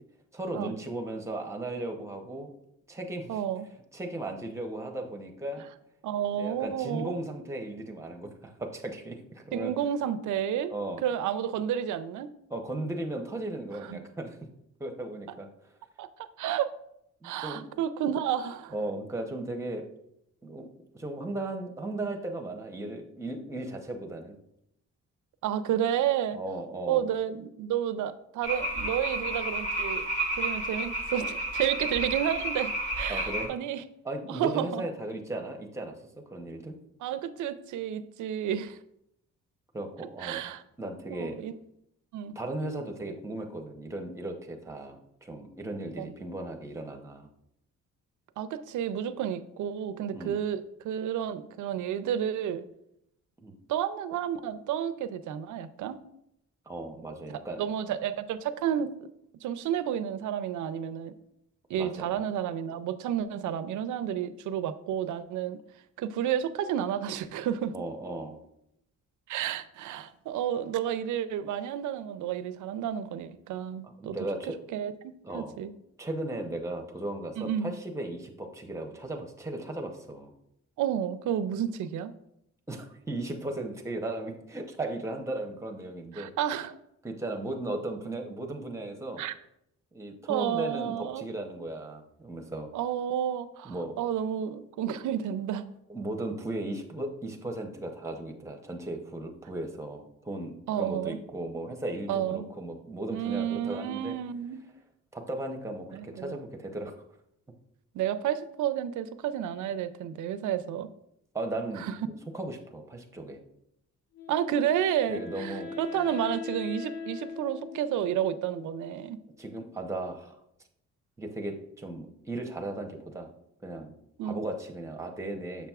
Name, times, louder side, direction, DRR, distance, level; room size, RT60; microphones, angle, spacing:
voice 1, 0.3-2.5 2.9-3.4 3.9-5.6 6.4-9.7 10.7-11.0 12.5-14.4 14.8-15.5 17.2-17.7 18.7-19.9 20.4-24.4 26.3-27.1 33.1-33.5 34.0-36.7 39.7-40.4 40.8-41.4 42.3-45.0 45.2-47.3 50.1-50.4 53.4-53.5 56.7-57.6 61.7-62.1 67.7-68.4 73.8-74.6 75.2-75.5 76.0-80.3 82.7-86.3 87.0-89.2 89.9-92.7 93.6-94.0 95.9-104.2 105.1-106.9 111.3-111.8 112.3-113.4 115.1-116.1 119.4-120.4 121.2-123.3 123.6-123.9 124.2-125.7, right 2 dB, 10° right, 3 dB, 0.7 m, -36 dB
voice 2, 3.3-3.6 6.0-7.2 9.5-10.7 11.0-12.3 13.8-14.0 16.0-16.1 16.4-16.7 17.2-18.7 25.4-26.4 26.9-30.1 30.4-33.8 34.3-34.8 37.0-38.8 40.2-40.6 41.2-41.5 42.1-42.3 46.0-46.1 48.4-52.6 53.7-56.0 57.6-58.9 59.4-61.1 61.7-65.6 66.0-67.7 69.3-74.2 74.7-74.9 75.3-75.7 77.4-77.7 80.8-82.1 86.1-86.8 89.2-89.3 90.3-91.2 92.7-95.7 100.7-101.2 102.1-102.5 103.1-104.6 105.9-106.4 107.9-110.9 111.8-112.0 114.3-119.2 124.2-124.4, right 10 dB, 85° right, 13 dB, 0.5 m, -31 dB
sound 1, 28.4-33.5, right 1 dB, 25° left, 1.3 m, -31 dB
Wind instrument woodwind instrument, 114.1-119.2, left 5 dB, 60° left, 1.6 m, -41 dB
7.2 x 5.8 x 2.3 m, 0.78 s
cardioid pair, 120°, 30 cm